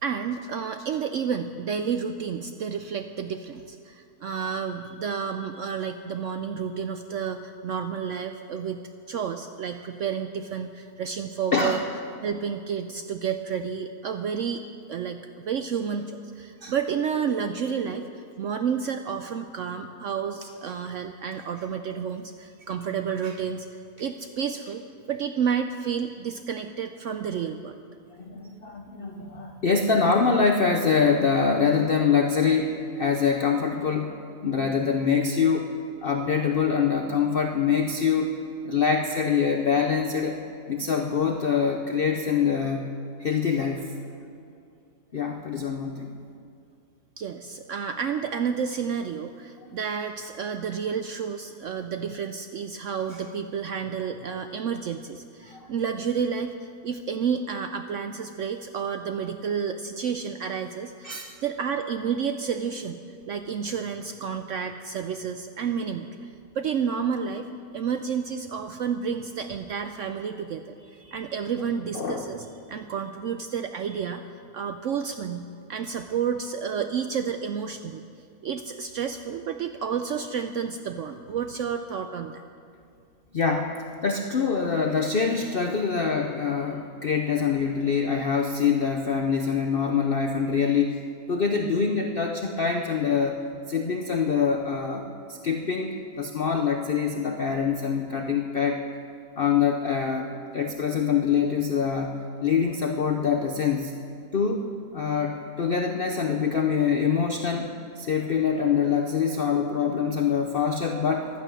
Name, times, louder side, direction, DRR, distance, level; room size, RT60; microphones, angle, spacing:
voice 1, 0.0-11.8 12.2-14.6 14.9-24.8 25.1-27.8 47.2-56.5 56.8-63.0 63.3-67.5 67.7-74.2 74.5-78.0 78.4-82.4, right 7 dB, 65° right, 7 dB, 0.8 m, -30 dB
voice 2, 11.5-11.8 28.1-34.1 34.4-35.7 36.0-38.3 38.6-40.4 40.7-42.8 43.2-43.9 45.1-46.1 55.4-55.7 61.0-61.3 71.9-72.3 83.3-91.0 91.3-93.4 93.7-98.8 99.4-102.1 102.4-103.9 104.3-107.7 108.0-111.3, left 6 dB, 50° left, 3 dB, 0.7 m, -25 dB
15.5 x 12.0 x 6.1 m, 2.4 s
omnidirectional pair, 1.7 m